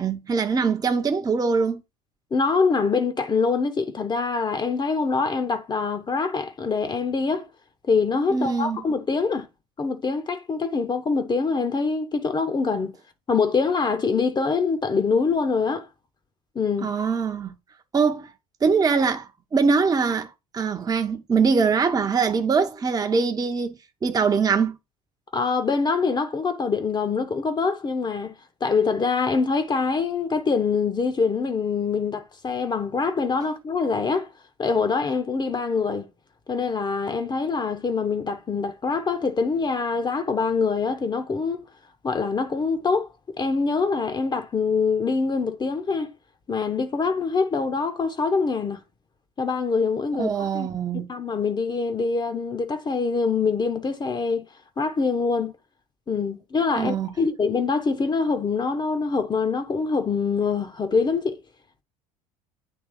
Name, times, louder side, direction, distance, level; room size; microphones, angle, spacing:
voice 1, 0.0-1.8 8.3-8.8 16.8-17.5 17.9-18.3 18.6-24.8 50.2-51.1 56.8-57.1, right 5 dB, 20° right, 0.8 m, -23 dB
voice 2, 2.3-7.5 7.9-9.5 9.8-13.0 13.3-15.9 16.5-16.9 25.3-34.3 34.6-36.1 36.5-41.7 42.0-46.1 46.5-48.8 49.4-50.7 50.9-54.5 54.8-55.5 56.1-61.4, left 4 dB, 20° left, 0.9 m, -24 dB
8.9 x 3.4 x 4.8 m
figure-of-eight pair, 65°, 19 cm